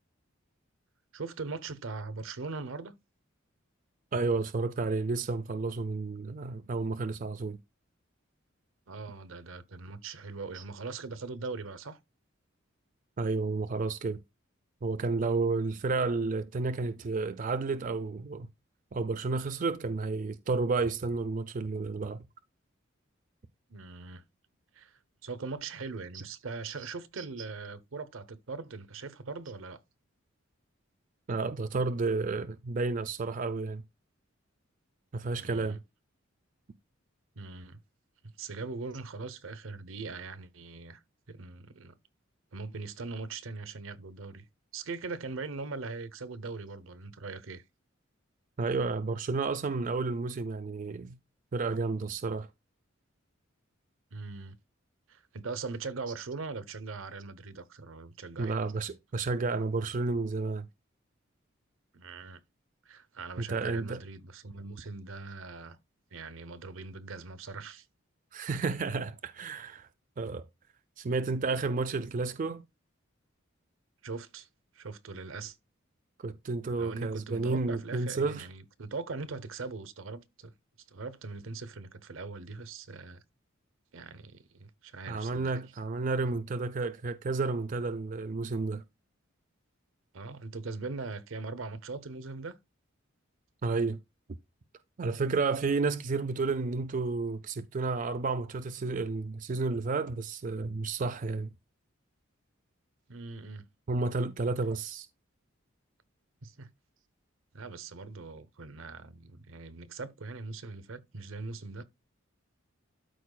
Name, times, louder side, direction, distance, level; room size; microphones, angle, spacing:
voice 1, 1.1-2.9 8.9-12.0 23.7-24.2 24.7-29.8 35.4-35.8 37.4-37.8 38.4-41.0 41.3-42.0 42.5-44.5 44.7-47.6 54.1-54.6 55.1-58.6 61.9-62.4 62.8-65.8 66.1-67.9 74.0-74.5 74.7-75.6 76.8-80.5 80.9-83.2 83.9-85.5 90.1-92.6 103.1-103.7 106.4-106.7 107.5-111.8, right 4 dB, 75° right, 0.8 m, -41 dB
voice 2, 4.1-7.6 13.2-14.2 14.8-18.5 18.9-22.3 27.2-27.3 31.3-33.8 35.1-35.8 48.6-51.2 51.5-52.5 58.4-60.7 63.4-64.0 68.3-69.9 70.2-70.5 71.0-72.6 76.2-78.5 85.1-88.8 93.6-94.0 95.0-101.5 103.9-105.1, right 3 dB, 40° right, 0.4 m, -31 dB
13.0 x 4.6 x 2.2 m
head